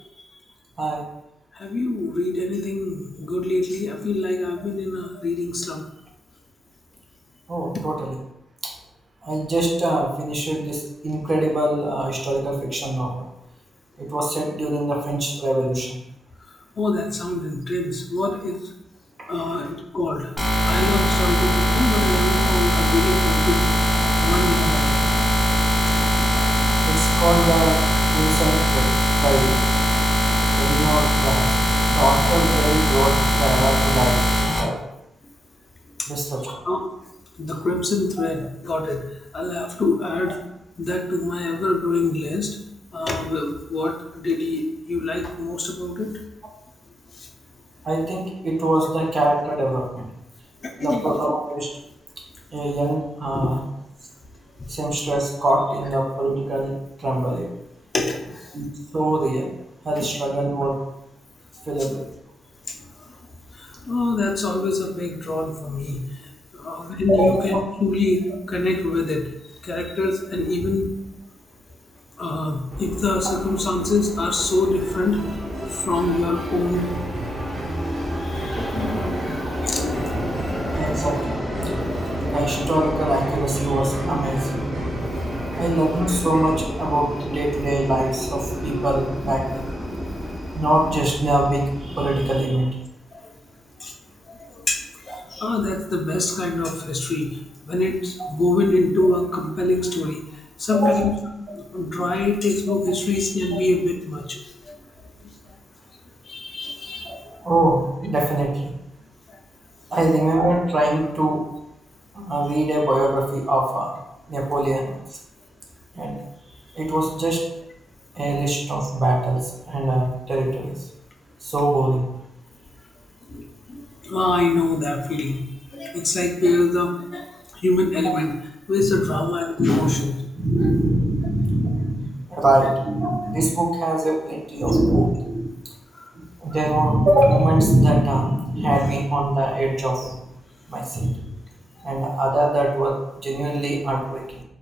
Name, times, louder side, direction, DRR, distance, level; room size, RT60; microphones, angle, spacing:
voice 1, 1.6-5.8 7.7-7.8 16.8-18.6 19.3-20.3 20.7-23.7 24.2-25.0 25.9-26.0 36.0-36.1 36.5-36.9 37.4-39.0 39.3-40.4 40.8-42.6 42.9-46.1 47.2-47.3 50.6-51.0 53.4-53.5 57.9-58.5 60.0-60.1 63.6-66.3 66.5-69.2 69.6-70.9 72.2-75.2 75.7-76.9 78.2-80.0 93.1-93.2 93.8-93.9 94.3-97.3 97.7-100.2 100.6-101.2 101.5-104.4 104.7-104.8 105.2-105.3 106.3-107.1 123.3-125.5 125.7-128.3 128.7-130.2 136.0-136.1, left 2 dB, 40° left, 2 dB, 0.4 m, -24 dB
voice 2, 7.5-8.2 8.6-8.7 9.2-13.2 14.0-16.0 19.2-19.3 26.9-27.8 28.1-29.5 30.6-31.6 31.9-34.8 36.1-36.6 47.8-50.1 50.8-51.7 52.5-53.7 54.7-56.7 57.0-57.5 58.5-58.7 58.9-59.5 59.8-60.8 61.7-62.0 67.1-67.6 80.1-80.2 80.8-81.4 82.2-84.7 85.6-89.7 90.5-92.7 100.7-101.1 107.0-108.7 109.9-111.4 112.1-114.0 114.3-115.0 115.9-116.2 116.7-117.4 118.2-119.4 119.7-120.7 121.4-122.1 128.0-128.1 128.8-129.2 130.4-135.5 136.4-140.2 140.7-141.3 141.8-143.0 143.2-144.4, right 1 dB, 40° right, 0 dB, 0.6 m, -22 dB
sound 1, 20.4-34.6, equal, 10° left, 1.0 m, -20 dB
sound 2, 72.7-92.4, equal, 10° right, 0.7 m, -30 dB
sound 3, 74.8-86.6, right 1 dB, 80° right, 0.7 m, -33 dB
2.8 x 2.2 x 2.3 m, 0.83 s
cardioid pair, 90°, 0 cm